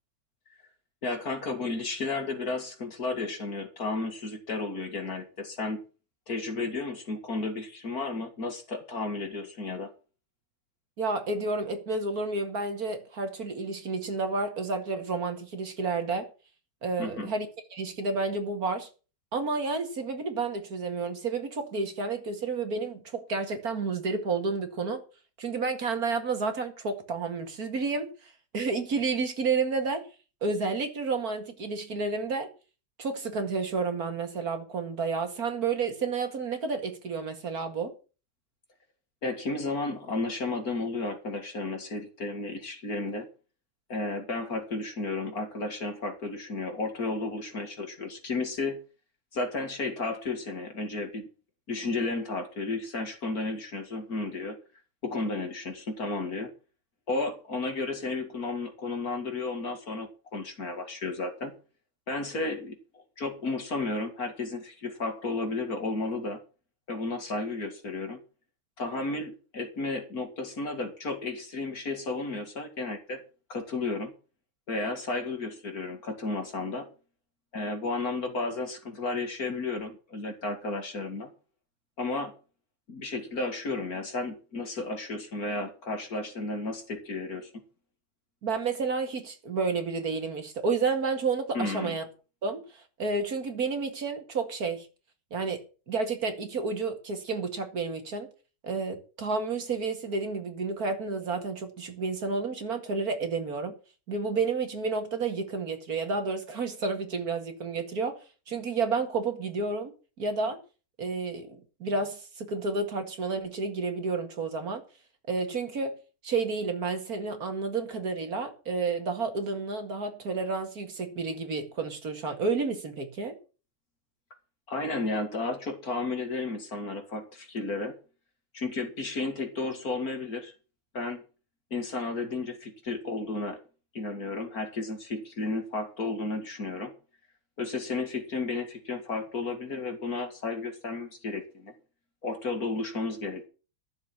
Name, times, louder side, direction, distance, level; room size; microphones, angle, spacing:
voice 1, 1.0-5.8 6.3-9.9 17.0-17.3 39.2-43.3 43.9-48.8 49.3-51.3 51.7-54.6 55.0-56.5 57.1-61.5 62.1-62.8 63.2-66.4 66.9-68.2 68.8-73.2 73.5-74.1 74.7-76.9 77.5-81.3 82.0-82.3 82.9-87.5 91.5-92.0 124.7-127.9 128.5-130.5 130.9-131.2 131.7-133.6 133.9-136.9 137.6-141.7 142.2-143.5, left 3 dB, 50° left, 2.6 m, -33 dB
voice 2, 11.0-16.3 16.8-17.5 17.7-18.9 19.3-25.0 25.4-28.1 28.5-30.1 30.4-32.5 33.0-37.9 88.4-92.1 92.4-94.9 95.3-98.3 98.6-103.7 104.1-108.2 108.5-109.9 110.2-110.6 111.0-114.8 115.3-116.0 116.2-123.4, right 4 dB, 50° right, 2.4 m, -30 dB
13.0 x 7.3 x 7.4 m
omnidirectional pair, 2.2 m